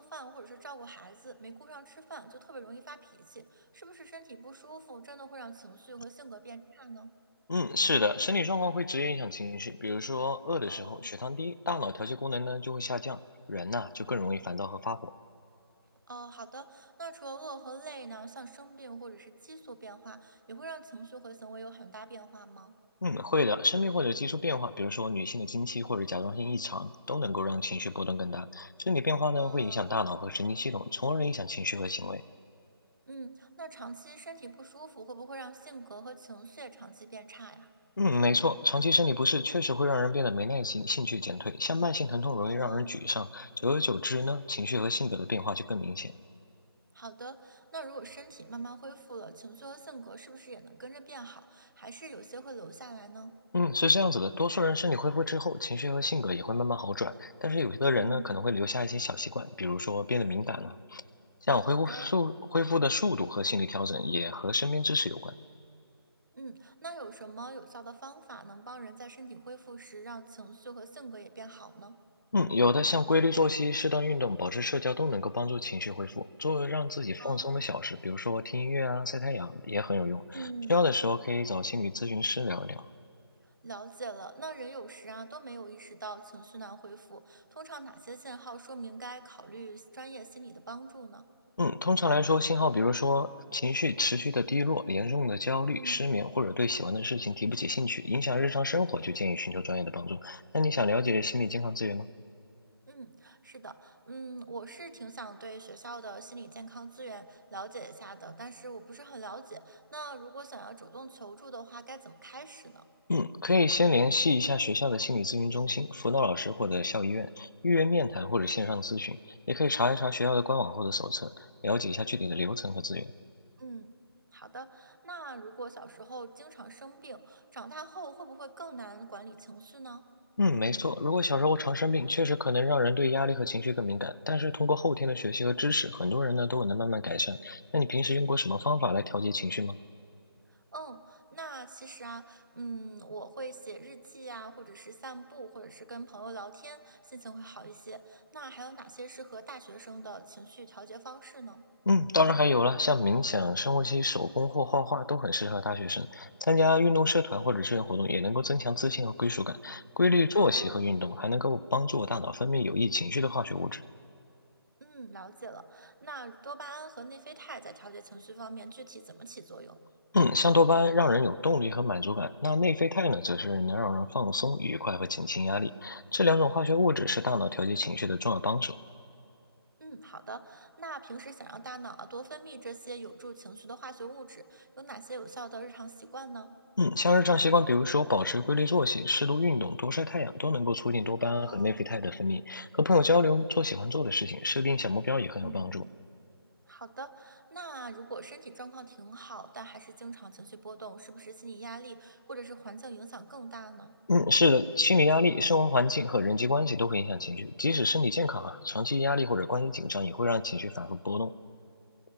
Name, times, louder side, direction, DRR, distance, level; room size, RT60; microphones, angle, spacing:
voice 1, 0.0-7.1 10.7-11.1 16.1-22.8 29.4-30.0 33.0-37.7 42.4-43.0 46.9-53.4 57.9-58.4 61.7-62.1 66.3-72.0 77.2-77.7 80.3-80.8 83.6-91.3 95.7-96.0 102.9-112.9 123.6-123.9 124.3-130.0 140.5-151.6 160.3-160.9 164.8-169.8 176.7-176.9 179.8-186.5 191.2-191.9 195.4-195.9 196.6-204.0, right 3 dB, 50° right, 10 dB, 1.4 m, -44 dB
voice 2, 7.5-13.2 13.5-15.1 23.0-32.2 38.0-46.1 53.5-61.0 61.5-65.3 72.3-80.4 80.7-82.8 91.6-102.1 113.1-119.2 119.5-121.3 121.6-123.1 130.4-139.8 151.9-163.8 170.1-178.8 186.8-195.8 204.1-211.3, left 3 dB, 50° left, 17 dB, 0.7 m, -28 dB
28.5 x 23.5 x 7.1 m, 2.7 s
figure-of-eight pair, 180°, 13 cm